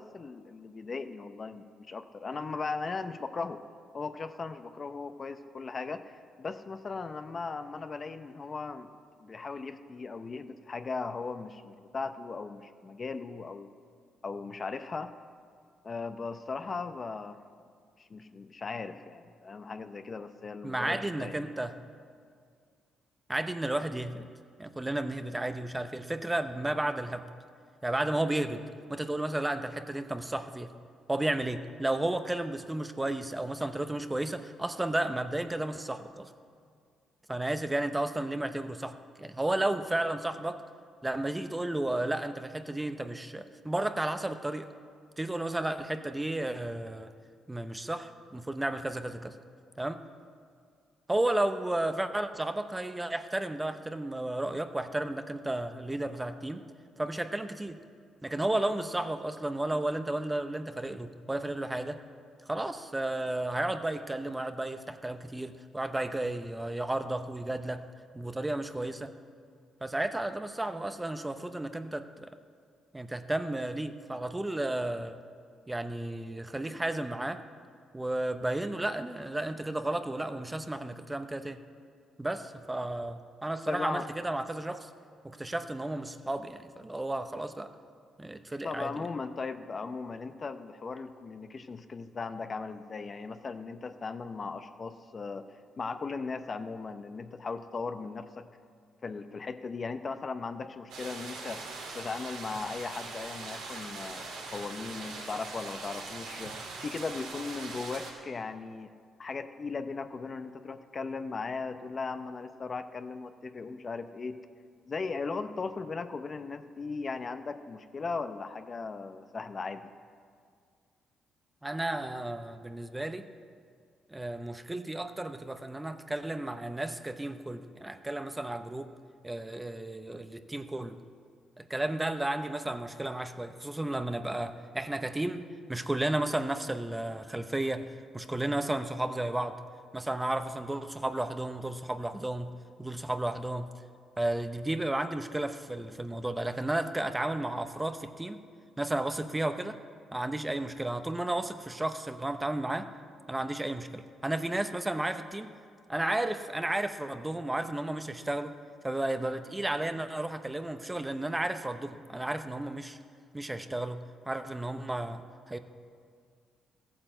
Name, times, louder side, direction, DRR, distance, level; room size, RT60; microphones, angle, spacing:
voice 1, 0.0-3.6 3.9-8.9 9.2-13.7 14.2-15.1 15.8-17.4 18.0-21.5 83.7-84.1 88.6-95.5 95.8-98.5 99.0-101.6 101.9-108.9 109.2-114.4 114.9-119.9, left 4 dB, 40° left, 9 dB, 0.7 m, -38 dB
voice 2, 20.6-21.7 23.3-24.3 24.6-27.3 27.8-28.6 28.9-30.7 31.1-36.3 37.3-40.6 41.0-44.7 45.2-47.1 47.5-49.4 49.8-50.0 51.1-56.6 57.0-57.8 58.2-62.0 62.5-67.8 68.1-69.1 69.8-72.3 72.9-75.2 75.7-77.4 77.9-81.6 82.2-84.9 85.2-87.7 88.2-89.0 121.6-123.2 124.1-129.0 129.2-131.0 131.6-135.4 135.7-139.6 139.9-142.5 142.8-143.7 144.2-148.4 148.8-149.8 150.1-152.9 153.3-155.5 155.9-158.5 158.8-163.0 163.3-165.2 165.5-165.6, right 1 dB, 15° right, 9 dB, 0.7 m, -33 dB
sound 1, 100.9-108.1, right 3 dB, 90° right, 2.8 m, -41 dB
14.5 x 8.7 x 7.8 m, 2.1 s
cardioid pair, 90°, 0 cm